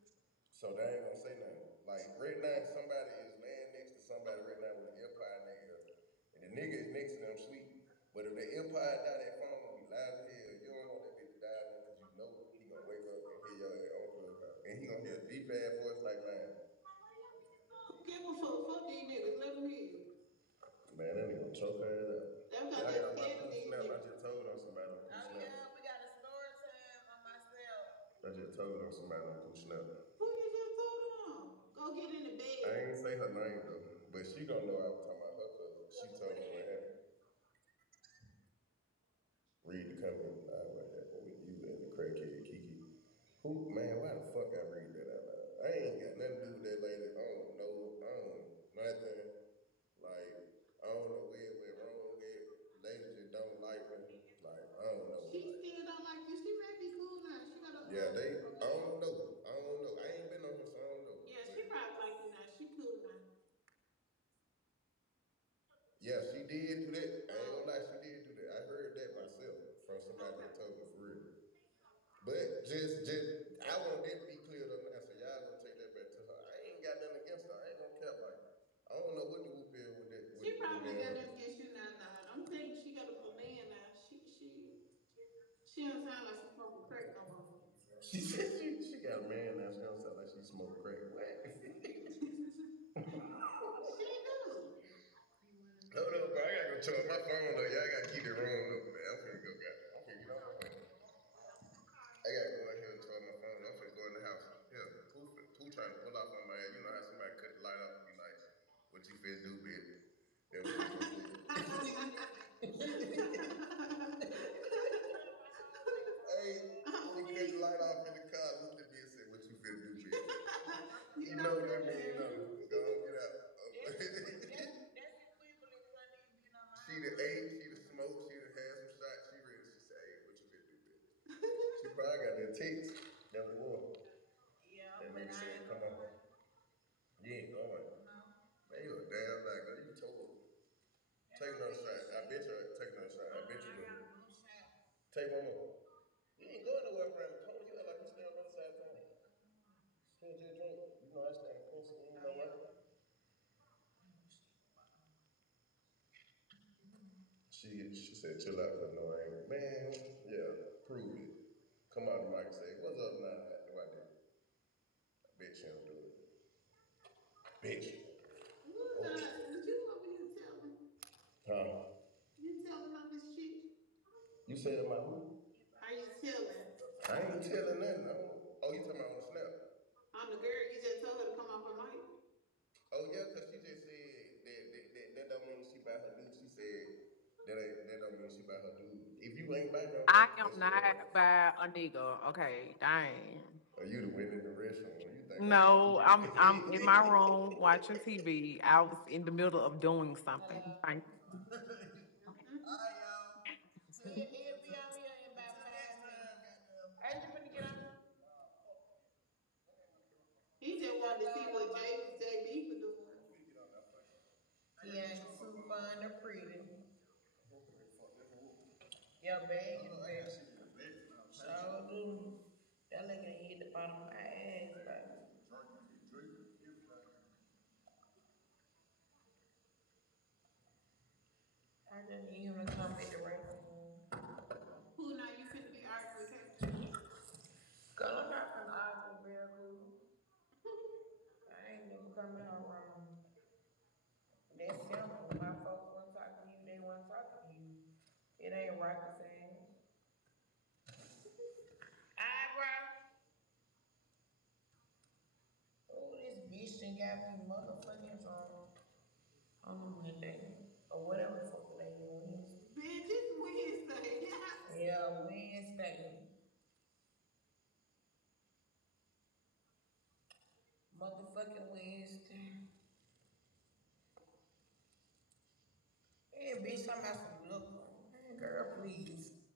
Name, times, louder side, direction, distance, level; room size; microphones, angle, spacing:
voice 1, 0.6-1.6 1.8-3.8 4.1-5.8 6.4-7.6 8.1-11.1 11.4-11.8 12.1-12.3 12.7-16.5 20.9-22.2 22.8-26.0 26.2-27.8 28.2-29.8 32.6-33.8 34.1-36.8 39.6-42.8 43.4-48.4 48.7-49.3 50.0-50.3 50.8-52.4 52.8-54.1 54.4-55.5 57.8-59.2 59.4-61.2 61.5-61.7 66.0-69.5 69.9-71.2 72.2-73.3 73.6-78.3 78.9-81.2 87.9-91.3 91.6-92.0 93.0-94.3 95.7-100.7 101.4-101.5 102.2-104.4 104.7-104.9 105.1-105.2 105.6-107.3 107.6-108.3 109.0-109.8 110.5-113.2 114.2-115.9 116.2-117.1 117.3-118.7 118.9-119.4 119.6-120.2 120.9-121.0 121.2-122.4 122.7-123.3 123.6-124.7 125.0-125.1 125.9-126.1 126.5-129.6 129.9-130.2 132.0-133.8 134.7-136.1 137.2-138.3 138.7-140.3 141.3-144.6 145.1-145.5 146.4-148.9 150.2-150.8 151.1-152.5 156.8-157.1 157.5-160.5 160.9-161.3 162.0-164.0 165.4-166.1 167.6-167.9 168.2-168.4 168.9-169.4 171.5-171.7 174.5-175.2 175.8-176.2 176.4-176.5 176.8-179.5 182.9-183.2 183.6-186.3 186.6-186.9 187.5-190.1 190.4-191.0 193.8-196.9 200.4-201.0 201.5-201.9 202.6-203.3 204.0-208.0 208.3-208.7 210.9-212.2 213.6-213.7 214.8-216.7 217.5-218.5 219.2-222.3 222.9-225.1 225.5-225.6 226.1-226.3 226.6-227.0 231.9-234.2 235.4-235.5 236.1-236.2 236.6-237.2 238.0-239.8 241.5-243.1 244.5-247.7 248.4-249.6 251.0-251.1 252.2-252.9 255.9-258.5 259.6-260.5 260.9-262.5 264.7-266.1 270.9-272.6 276.3-279.2, right 2 dB, 50° right, 6.4 m, -45 dB
voice 2, 16.8-20.0 22.5-24.0 30.2-32.8 55.3-58.2 58.4-58.8 61.3-63.2 67.3-67.6 69.9-70.5 71.8-72.3 80.4-84.7 85.2-85.3 85.7-87.4 92.2-92.7 94.0-95.2 100.3-100.5 101.3-101.6 101.9-102.2 105.2-105.3 108.7-109.2 110.6-111.1 111.5-112.3 112.8-115.0 115.5-116.2 116.8-117.6 120.0-123.0 131.3-132.0 134.4-134.6 144.6-144.7 167.4-167.6 168.6-170.8 172.4-173.6 174.1-174.5 175.8-176.7 180.0-182.1 185.8-186.0 187.4-187.5 193.7-193.8 202.2-202.6 210.6-213.2 217.1-217.2 226.8-226.9 235.0-236.6 240.6-241.5 242.0-242.1 243.4-243.5 251.4-251.5 262.6-264.6 265.2-265.3, right 2 dB, 80° right, 4.8 m, -45 dB
voice 3, 190.1-193.5 195.4-201.0 201.3-201.4 203.5-203.6 204.0-204.2, left 5 dB, 65° left, 1.1 m, -30 dB
29.5 x 20.5 x 8.1 m
head